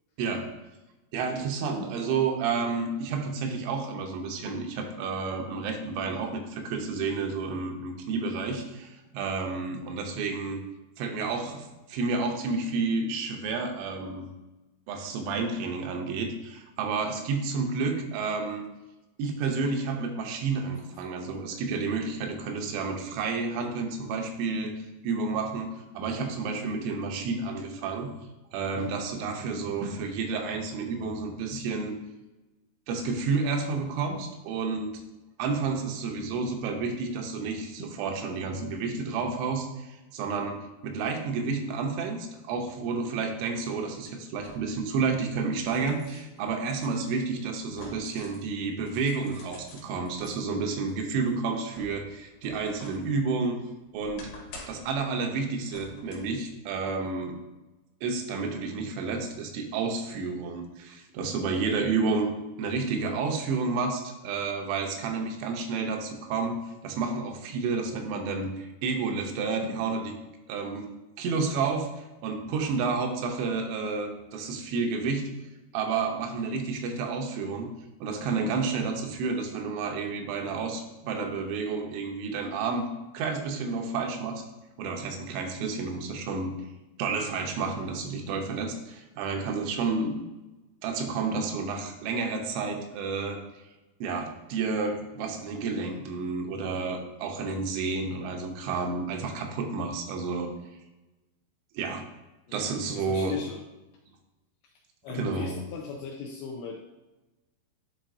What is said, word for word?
Ja. Ja, interessant. Also, ähm, ich habe tatsächlich auch immer so 'n bisschen ich habe, äh, im rechten Bein auch 'ne verkürzte Sehne so im im Kniebereich. Ähm, und deswegen fällt mir auch fiel mir auch ziemlich viel schwer, ähm, was so Beintraining angeht. Aber es gibt zum Glück ähm, ich persönlich habe mit Maschine angefangen. Also, es gibt ja die Möglichkeit, du könntest ja mit Freihanteln zum Beispiel Übungen machen, aber ich habe zum Beispiel mit den Maschinen angefangen, ähm, dass du dafür so für jede einzelne Übung so 'n bisschen das Gefühl erst mal bekommst. Und anfangs ist sowieso super wichtig, dass du nicht sofort schon die ganzen Gewichte draufhaust, sondern mit leichten Gewichten anfängst, auch wo du vielleicht denkst: „Oh, das ist jetzt vielleicht 'n bisschen zu leicht, ich könnte mich steigern.“ Aber erst mal ist wichtig, dass du so 'n bisschen die Bewegung rausbekommst, dass du so 'n bisschen Gefühl bekommst für die einzelnen Übungen. Und das Aller Allerwichtigste nämlich, ähm, ist, damit du dich nicht verletzt, ist die Ausführung. Dass du bei jeder Übung 'ne richtige Ausführung machst, äh, weil es kann nämlich ganz schnell dazu kommen das machen auch viele, das nennt man dann Ego-Lifter, die hauen dann die, ähm, Kilos rauf und pushen da Hauptsache, äh, das ist viel Gewicht, aber machen 'ne richtig schlechte Ausführung. Und das kann dann ganz schnell dazu führen, dass wenn du mal irgendwie bei 'ner Aus bei 'ner Bewegung irgendwie deinen Arm kleines bisschen noch falsch machst oder was heißt 'n kleines bisschen, du musst das schon dolle falsch machen, dass du dich doll verletzt. Aber dann kann das schon dazu kommen, dass du nach längerer Zeit, äh, ja, dir was in den Gelenken oder auch in den Sehnen und all so 'n Kram einfach kaputt machst. Also ja, das sind Verstehe so schon. Ähm, wie ist genau. es dann tatsächlich so mit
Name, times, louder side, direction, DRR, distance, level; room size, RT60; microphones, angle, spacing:
voice 1, 1.1-10.6 11.0-14.3 14.9-18.7 19.2-28.1 28.5-32.0 32.9-34.9 35.4-53.6 53.9-54.3 54.7-57.4 58.0-62.3 62.6-66.6 66.8-70.1 70.5-70.9 71.2-75.3 75.7-77.7 78.0-82.8 83.1-84.4 84.8-86.5 87.0-90.2 90.8-93.4 94.0-100.5 101.7-102.0 102.5-103.4 105.1-105.5, right 4 dB, 85° right, 3 dB, 3.2 m, -30 dB
sound 1, 43.1-43.2 44.4-44.9 45.3-48.5 48.8-50.4 50.9-53.1 53.5-55.0 55.7-56.4 56.8-56.9, left 2 dB, 60° left, 2.6 m, -48 dB
voice 2, 102.5-103.6 105.0-106.8, left 6 dB, 80° left, -1 dB, 2.3 m, -37 dB
11.0 x 4.0 x 2.7 m, 1.1 s
omnidirectional pair, 5.2 m